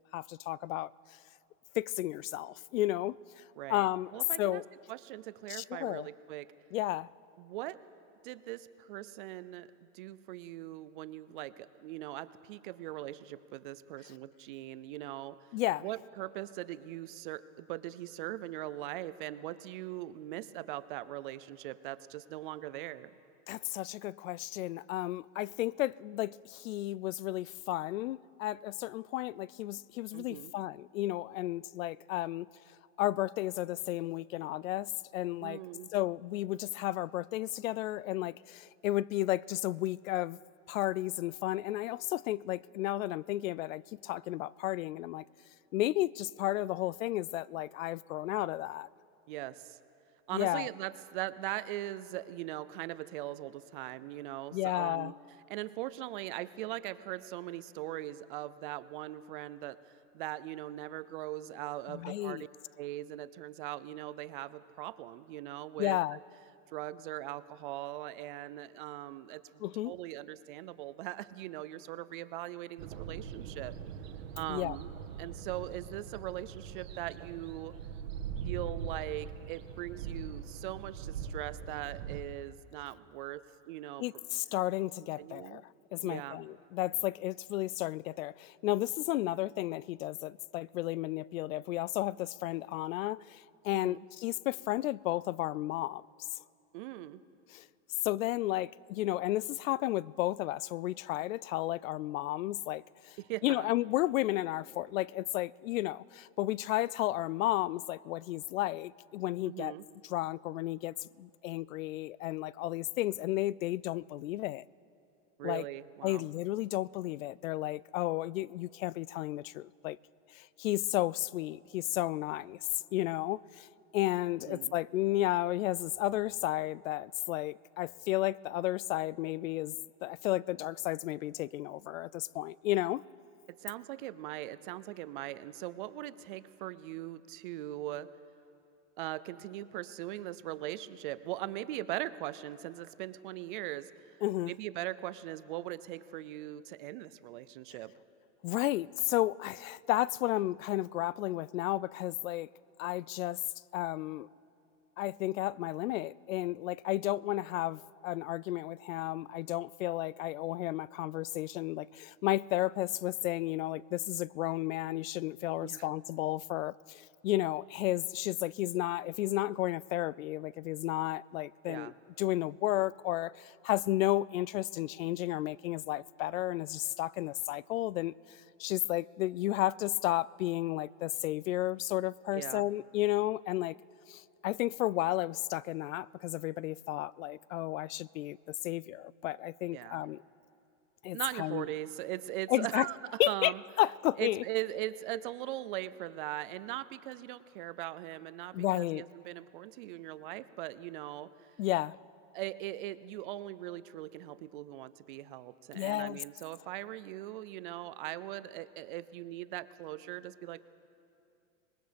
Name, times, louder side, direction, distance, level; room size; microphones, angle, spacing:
voice 1, 0.1-0.9 1.8-3.4 3.7-4.1 4.4-4.6 5.5-6.1 6.7-7.1 15.5-15.9 23.5-32.5 33.0-35.6 35.9-40.4 40.7-45.2 45.7-48.9 50.3-50.7 54.5-55.1 61.9-62.4 65.8-66.2 69.6-69.9 74.5-74.8 84.0-85.6 85.9-96.3 97.5-97.6 98.0-103.2 103.4-109.7 110.1-114.6 115.4-115.6 116.0-120.0 120.3-123.7 123.9-129.7 130.0-133.0 144.2-144.5 148.4-152.5 152.8-153.4 153.7-154.3 155.0-183.7 184.1-190.2 191.0-191.6 192.5-192.9 193.2-193.5 193.8-194.4 198.5-199.0 201.6-202.0 205.7-206.2, left 16 dB, 85° left, 0.5 m, -33 dB
voice 2, 3.6-4.6 4.9-6.5 7.4-7.8 8.2-9.7 9.9-15.4 15.8-23.1 30.1-30.5 35.4-35.9 49.3-49.8 50.3-55.1 55.5-59.8 60.1-62.5 62.8-66.2 66.7-73.7 74.3-74.9 75.2-77.7 78.4-84.0 85.2-85.6 86.0-86.5 93.7-94.0 96.7-97.2 103.2-103.7 109.5-109.8 115.4-116.3 124.5-124.7 133.5-138.1 139.0-143.9 144.5-147.9 165.6-165.9 171.7-171.9 182.3-182.7 189.7-190.0 191.1-193.0 193.3-193.6 194.2-201.5 202.3-210.6, right 15 dB, 40° right, 0.5 m, -40 dB
sound 1, 72.8-82.2, right 7 dB, 85° right, 1.6 m, -42 dB
25.5 x 20.0 x 5.2 m
supercardioid pair, 160°, 39 cm